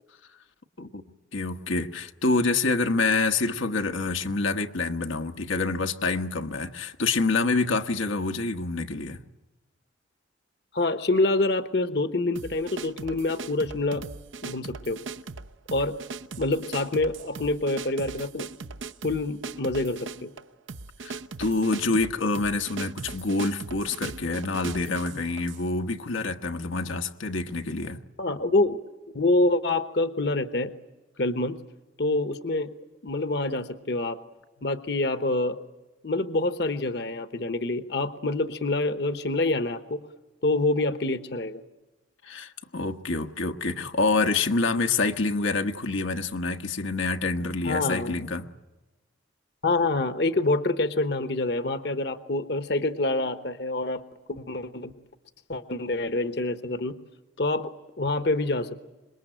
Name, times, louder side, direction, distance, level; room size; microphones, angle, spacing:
voice 1, 1.3-9.2 21.0-28.0 42.2-48.5, left 3 dB, 90° left, 1.3 m, -27 dB
voice 2, 10.7-14.1 14.4-15.0 15.7-16.0 16.4-18.5 19.0-20.3 28.2-28.8 29.1-30.7 31.2-31.6 32.0-32.7 33.0-34.2 34.6-35.6 36.0-40.0 40.4-41.6 47.6-48.1 49.6-54.0 54.3-54.9 55.5-56.9 57.4-57.7 58.0-58.8, left 2 dB, 60° left, 1.0 m, -26 dB
sound 1, 12.4-25.6, right 4 dB, 85° right, 0.8 m, -39 dB
26.5 x 22.0 x 9.0 m
head